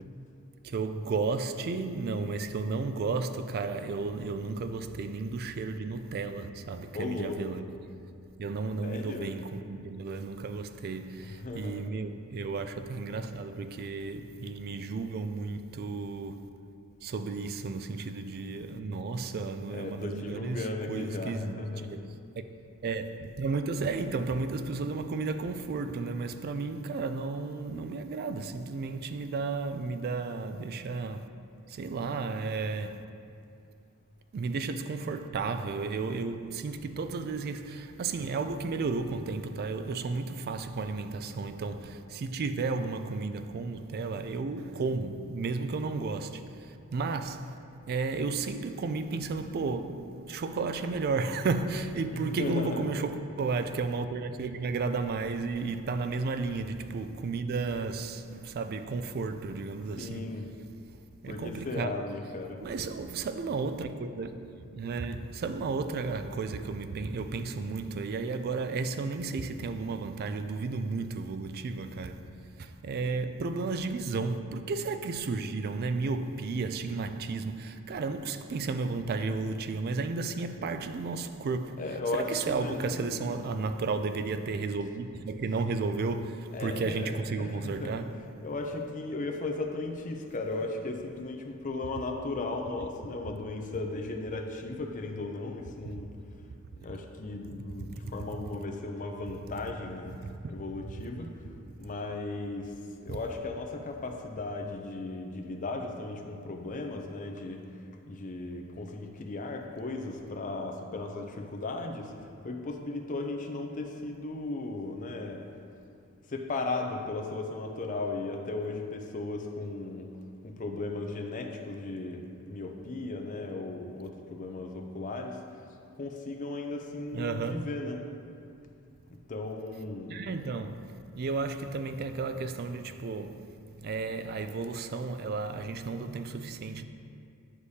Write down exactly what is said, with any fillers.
Que eu goste, não, mas que eu não gosto, cara, eu, eu nunca gostei nem do cheiro de Nutella, sabe? Ô, Creme de avelã. louco. Eu não, não me dou Sério? bem com avelã, eu nunca gostei. E, meu, eu acho até engraçado, porque me me julgam muito sobre isso, no sentido de, nossa, não é É, uma tô das te melhores julgando aqui coisas que já. existe. É, é, pra muitas, é, então, pra muitas pessoas é uma comida conforto, né? Mas pra mim, cara, não, não me agrada. Simplesmente me dá, me dá, deixa, sei lá, é, me deixa desconfortável. Eu, eu sinto que todas as vezes, assim, é algo que melhorou com o tempo, tá? Eu, eu sou muito fácil com alimentação, então se tiver alguma comida com Nutella, eu como, mesmo que eu não goste. Mas é, eu sempre comi pensando, pô, chocolate é melhor. E por que que eu não vou comer chocolate, que é uma alternativa que me agrada mais e, e tá na mesma linha de tipo comidas, sabe, conforto, digamos assim. Sim. É Por que será, complicado. né, cara? Mas sabe uma outra coisa, né? Sabe uma outra coisa que eu me pen- eu penso muito, e aí agora essa eu nem sei se tem alguma vantagem, eu duvido muito evolutiva, cara. É, problemas de visão. Por que será que eles surgiram, né? Miopia, astigmatismo. Cara, eu não consigo pensar em uma vantagem evolutiva, mas ainda assim é parte do nosso corpo. É, eu Será que acho isso é algo que a que. seleção a- natural deveria ter resolvido, só que não resolveu porque a gente conseguiu consertar? Eu acho que eu ia falar exatamente isso, cara. Eu acho que é simplesmente um problema natural nosso, né? Uma doença degenerativa, querendo ou não. Isso não, eu acho que de forma alguma vai ser uma vantagem evolutiva, mas eu acho que a nossa capacidade de, de lidar justamente com problemas, né? De, de conseguir criar coisas para superar nossas dificuldades, foi o que possibilitou a gente não ter sido, né? Separado pela seleção natural e até hoje pessoas com, com problemas genéticos de miopia, né, ou outros problemas oculares consigam ainda assim Aham. viver, né? Então, É, Então, e eu acho que também tem aquela questão de tipo, é, a evolução, ela, a gente não deu tempo suficiente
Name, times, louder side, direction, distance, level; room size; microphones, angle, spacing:
voice 1, 0.6-7.6 8.4-16.5 17.0-22.1 22.8-31.3 31.7-33.0 34.3-47.6 47.9-60.3 61.2-61.9 62.6-72.2 72.6-81.8 82.1-88.2 100.2-100.5 103.1-103.2 127.1-127.7 130.1-133.5 133.8-136.8, right 4 dB, 45° right, 0.3 m, -33 dB
voice 2, 6.9-7.6 8.8-9.3 11.2-11.8 19.7-22.0 52.1-52.8 60.0-60.5 61.2-62.6 81.8-83.5 86.5-88.0 88.4-96.1 96.8-100.1 100.5-101.4 101.8-102.7 103.0-107.7 108.1-112.1 112.4-115.5 116.3-120.1 120.4-125.7 125.9-128.0 129.3-130.2, left 2 dB, 35° left, 0.5 m, -36 dB
9.7 x 4.8 x 2.8 m
head